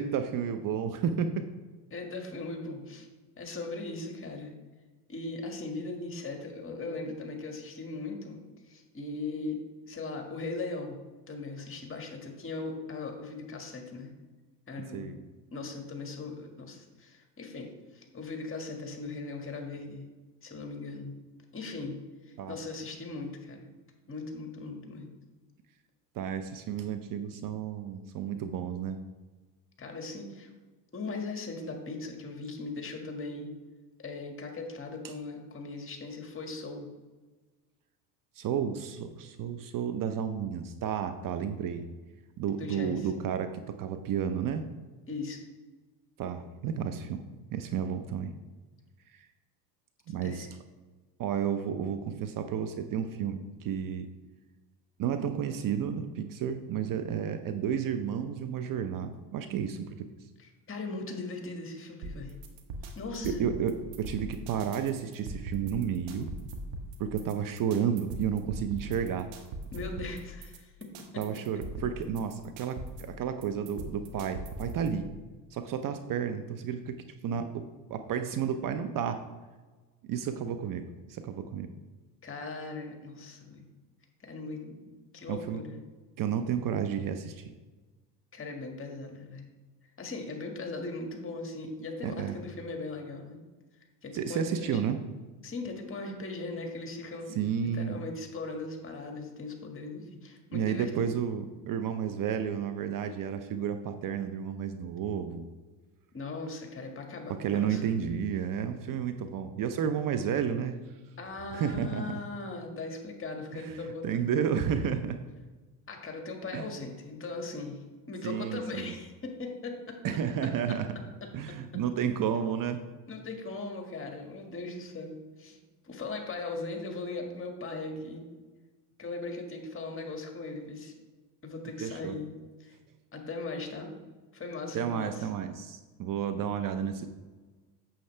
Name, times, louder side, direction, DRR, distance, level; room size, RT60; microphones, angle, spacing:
voice 1, 0.0-1.5 14.8-15.2 22.4-22.6 26.1-29.0 38.4-41.9 42.4-44.7 46.2-47.2 47.5-48.3 49.1-49.3 50.1-50.5 51.2-54.1 55.0-60.1 63.2-66.3 67.0-69.3 71.2-75.1 75.5-77.0 77.2-77.6 77.9-79.2 80.1-80.8 81.1-81.7 85.3-85.6 86.2-87.5 92.0-92.4 94.1-95.0 97.3-98.0 100.5-105.5 107.3-110.8 111.5-112.2 113.5-113.7 114.0-115.2 116.5-116.7 118.2-118.9 120.0-120.9 121.3-122.8 131.8-132.2 134.7-137.1, right 8 dB, 45° right, 8 dB, 0.7 m, -32 dB
voice 2, 1.9-3.1 3.4-4.5 5.1-8.4 8.7-11.0 11.3-14.1 14.7-15.1 15.5-20.1 20.4-21.1 21.5-22.0 22.3-23.7 24.1-25.1 29.8-30.5 30.9-33.5 34.0-36.9 42.6-43.1 45.1-45.4 50.1-50.5 60.4-62.4 63.0-63.5 69.7-70.9 82.2-83.6 84.2-84.8 85.1-85.8 88.3-89.5 90.0-93.4 94.0-94.9 95.4-97.3 97.7-101.1 106.1-108.0 111.2-114.2 115.9-120.0 121.2-121.6 123.1-125.6 125.8-128.3 129.0-130.9 131.4-132.4 132.6-132.8 133.1-133.9 134.3-135.3, left 3 dB, 25° left, 2 dB, 1.8 m, -39 dB
sound 1, 62.0-75.0, right 2 dB, 70° right, 1.4 m, -41 dB
8.6 x 7.1 x 3.3 m, 1.3 s
supercardioid pair, 90°, 47 cm